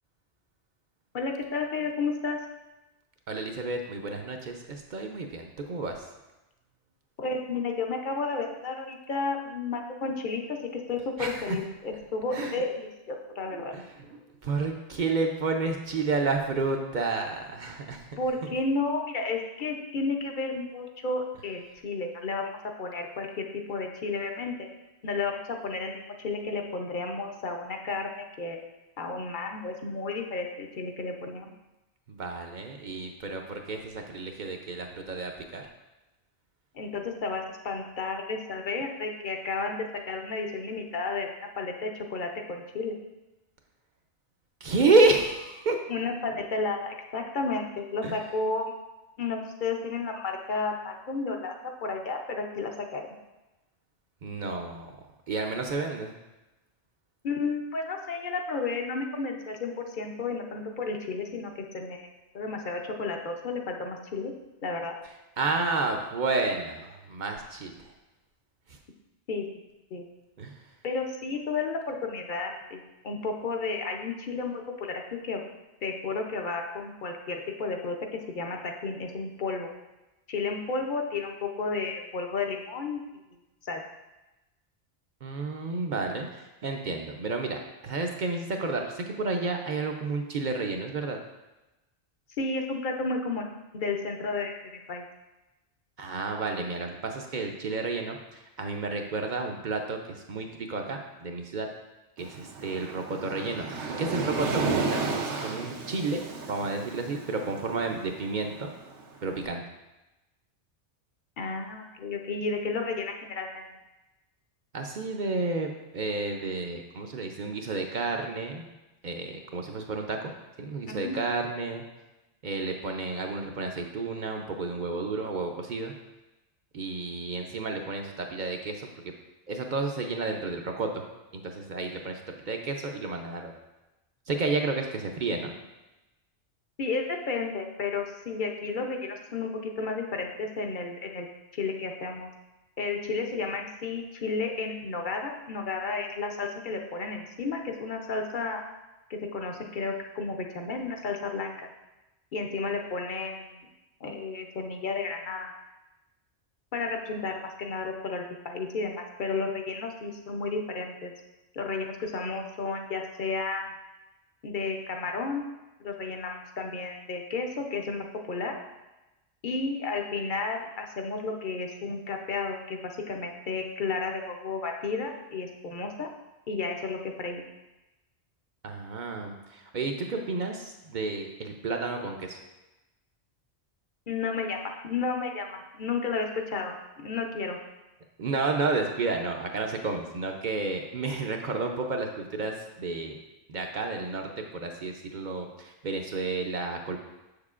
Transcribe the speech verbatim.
Hola, ¿qué tal, Jairo? ¿Cómo estás? Hola Elizabeth, muy buenas noches. Estoy muy bien. ¿Tú cómo vas? Pues mira, yo me acabo de aventar ahorita un mango con chilito, así que estoy súper feliz. Estuvo delicioso, la verdad. ¿Por qué le pones chile a la fruta? ¿Por qué no? Mira, es que tiene que ver mucho el chile. No le vamos a poner cualquier tipo de chile, obviamente. No le vamos a poner el mismo chile que le pondríamos a una carne que a un mango. Es muy diferente el chile que le ponemos. Vale, y pero ¿por qué ese sacrilegio de que la fruta deba picar? Entonces te vas a espantar de saber de que acaban de sacar una edición limitada de una paleta de chocolate con chile. ¿Qué? Una paleta helada, exactamente. Lo sacó, no sé si ustedes tienen la marca Magnum de Holanda por allá, pero aquí la sacaron. No. Y al menos se vende. Mm, pues no sé, yo la probé, no me convenció al cien por ciento y no tanto por el chile, sino que se me hizo demasiado chocolatoso, le faltó más chile, la verdad. Ah, bueno. Más chile. Sí, sí. Pero sí tuve la oportunidad, sí, un poco de, hay un chile muy popular aquí que te juro que va con cualquier tipo de fruta que se llama tajín, es un polvo. Chile en polvo, tiene un poco de polvo de limón y sal. Mm, vale, entiendo. Pero mira, ¿sabes qué me hiciste acordar? Sé que por allá hay algo como un chile relleno, ¿es verdad? Sí, es un plato muy común del centro de, de mi país. Ah, vale, mira, lo que pasa es que el chile relleno a mí me recuerda a un plato que es muy típico acá, de mi ciudad, que es este, el rocoto relleno. ¿Qué es el rocoto? Es como un chile, vamos a decirle así, pero con forma de, de pimiento, pero picante. Ah, ok, ok. ¿Y de qué lo rellenan generalmente? Así de, eh, de, ¿cómo se le dice? Un guiso de carne, eh, como si fuese para un taco, ¿sí? Un guiso de Ujú. carne, eh, le ponen, algunos le ponen aceituna, un poco de un huevo duro, huevo cocido, y encima le ponen su tapita de queso, porque eso todo se llena dentro del rocoto. Entonces ahí le ponen su tapita de queso y lo mandan a dar. Sé que allá creo que es que se fríe, ¿no? Sí, es depende, pero sí, aquí los rellenos son un poquito más diferentes en el, en el chile que hacemos. El chile se llama en sí chile en nogada. Nogada es la salsa que le ponen encima, que es una salsa que se conoce creo que como bechamel, una salsa blanca. Y encima le ponen eh, semilla de granada para representar más que nada los colores del país y demás, pero los rellenos sí son muy diferentes. Los rellenos que usamos son ya sea de camarón, los rellenamos también de queso, que es el más popular, y al final hacemos lo que es un capeado, que es básicamente clara de huevo batida y espumosa, y ya eso es lo que freímos. Ah. Oye, ¿y tú qué opinas de el plátano con queso? No me llama, no me llama, nunca lo había escuchado, no quiero. No, no, descuida, no, acá no se come, sino que me recordó un poco a las culturas de, de acá, del norte, por así decirlo, Venezuela, Colombia.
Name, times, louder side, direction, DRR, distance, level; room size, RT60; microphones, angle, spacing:
voice 1, 1.1-2.4 7.2-13.7 18.2-24.7 25.0-28.6 29.0-31.5 36.7-41.3 41.6-43.0 45.9-48.7 49.2-53.1 57.2-62.1 62.3-64.3 64.6-65.0 69.3-69.4 69.9-70.0 70.8-75.4 75.8-79.7 80.3-83.0 83.7-83.8 92.4-93.5 93.7-95.0 111.4-113.7 120.9-121.2 136.8-141.3 141.5-142.3 142.8-148.6 149.1-151.7 152.3-153.6 154.0-155.5 156.7-161.1 161.5-163.7 164.4-165.5 165.8-168.6 169.4-176.1 176.5-177.5 184.1-187.6, left 4 dB, 55° left, 3 dB, 0.7 m, -32 dB
voice 2, 3.3-6.1 11.2-11.6 12.3-12.5 13.5-18.2 32.1-35.6 44.6-45.8 48.0-48.2 54.2-54.9 55.3-56.2 65.4-67.9 70.4-70.5 85.2-91.2 96.0-101.7 102.2-103.7 104.0-106.2 106.5-108.7 109.2-109.6 114.7-118.7 119.0-120.2 120.6-121.8 122.4-125.9 126.7-128.9 129.5-131.0 131.3-132.2 132.5-133.5 134.3-135.5 178.6-182.4 188.2-193.2 193.5-197.0, right 3 dB, 55° right, 3 dB, 0.6 m, -31 dB
Waves surf, 102.2-109.3, right 4 dB, 85° right, 1.1 m, -33 dB
7.2 x 6.6 x 2.4 m, 1.0 s
omnidirectional pair, 1.2 m